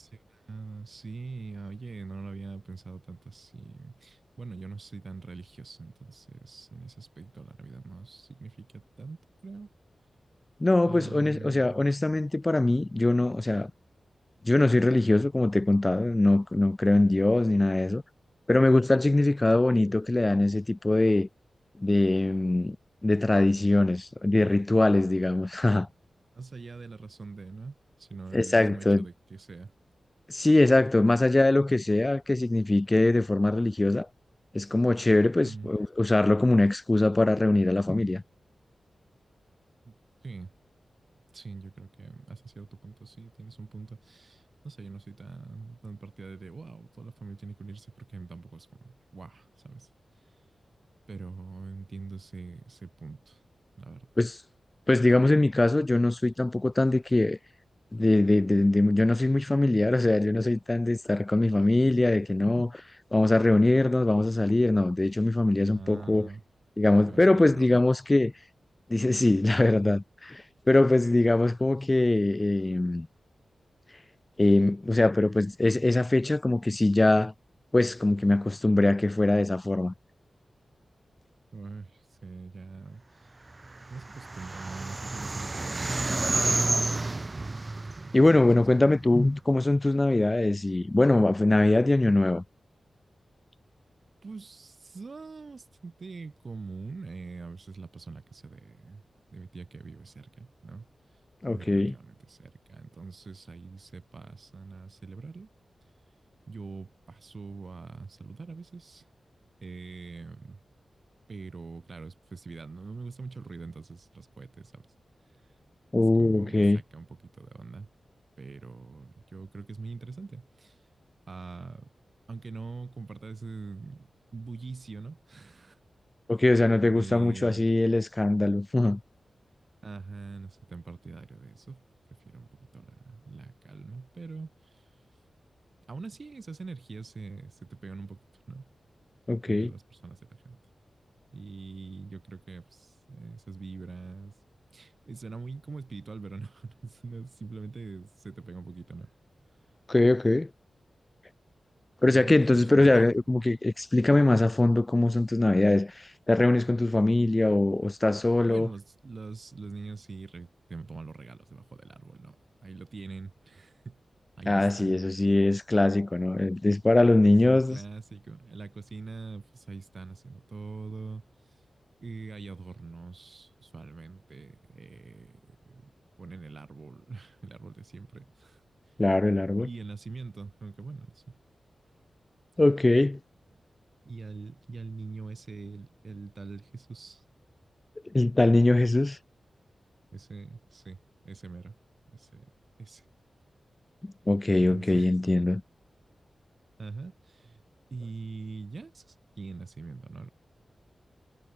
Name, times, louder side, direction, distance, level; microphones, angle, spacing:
voice 1, 0.0-9.7 10.9-11.9 26.3-29.7 35.4-35.7 39.8-40.0 40.2-40.5 41.3-49.9 51.1-53.4 53.8-54.1 62.5-62.7 65.7-66.4 67.1-67.8 81.5-83.3 83.9-88.2 94.2-99.0 99.3-100.9 101.5-105.5 106.5-109.0 109.6-110.6 111.3-114.9 115.4-115.6 116.0-117.9 118.4-120.8 121.3-121.9 122.3-125.8 126.9-127.8 129.8-131.8 132.1-134.9 135.9-138.2 138.5-138.7 139.4-140.6 141.3-144.4 144.7-149.1 152.1-152.9 158.5-164.0 164.4-165.0 167.3-171.3 172.0-175.9 176.2-178.6 178.9-179.0 179.6-181.4 184.1-187.2 190.1-191.0 191.2-191.7 192.1-192.5 192.8-193.0 194.6-195.2 196.8-197.6 197.9-200.3, right 4 dB, 45° right, 7.1 m, -43 dB
voice 2, 10.6-13.7 14.4-18.0 18.5-21.3 21.8-22.8 23.0-25.9 28.3-29.0 30.3-34.1 34.5-38.2 54.2-54.4 54.9-57.4 57.9-62.7 63.1-66.3 66.8-68.3 68.9-73.1 74.4-77.3 77.7-79.9 88.1-92.4 101.4-101.9 115.9-116.8 126.3-129.0 139.3-139.7 149.9-150.5 152.0-158.7 164.5-167.8 179.0-179.7 182.6-183.2 188.1-189.2 194.0-195.6, left 2 dB, 20° left, 1.3 m, -22 dB
sound 1, 83.6-89.1, right 2 dB, 25° right, 0.9 m, -30 dB
wide cardioid pair, 125°, 0 cm